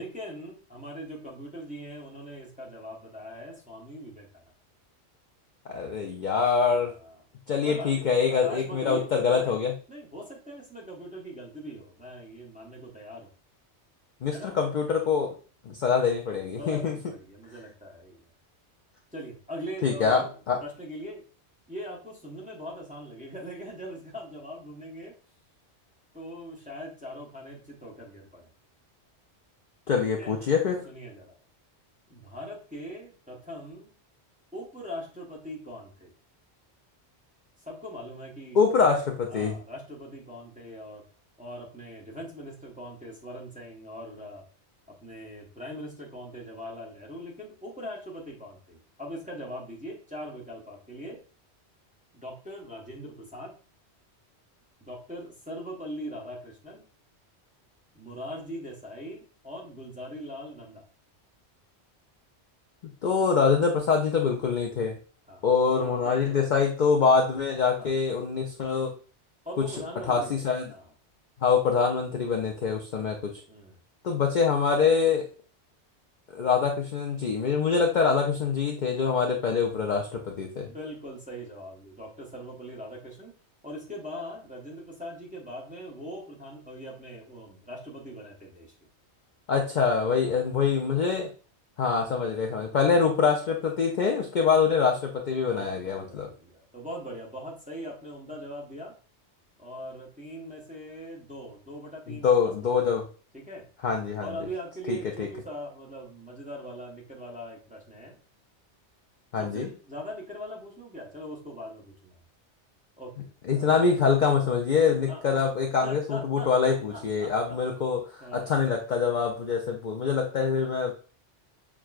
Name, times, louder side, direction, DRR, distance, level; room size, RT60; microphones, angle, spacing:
voice 1, 0.0-4.3 6.7-7.2 7.6-9.6 9.9-13.3 14.3-14.6 16.6-18.3 19.1-20.3 20.6-21.2 21.7-25.1 26.1-28.5 30.2-30.4 30.8-31.3 32.1-33.9 34.5-36.1 37.6-39.0 39.3-41.0 41.4-44.4 44.9-51.2 52.1-53.6 54.8-56.8 57.9-60.8 65.3-66.4 67.8-67.9 69.4-70.9 73.0-73.8 80.6-83.3 83.6-88.7 90.2-90.6 95.5-98.9 99.6-102.9 103.3-103.7 104.2-108.2 109.4-112.2 113.0-113.3 113.5-114.0 115.1-115.5 115.8-117.6 118.2-118.6, equal, 10° right, -4 dB, 0.8 m, -41 dB
voice 2, 5.7-6.9 7.5-9.7 14.2-15.3 15.7-17.0 19.8-20.6 29.9-30.8 38.5-39.6 63.0-65.0 65.4-68.9 70.1-70.7 71.4-73.3 74.0-75.3 76.3-80.7 89.5-91.3 91.8-96.3 102.1-103.0 103.8-104.4 104.9-105.3 109.3-109.7 113.5-120.9, left 5 dB, 55° left, 1 dB, 0.5 m, -25 dB
6.0 x 2.3 x 2.3 m, 0.38 s
omnidirectional pair, 1.2 m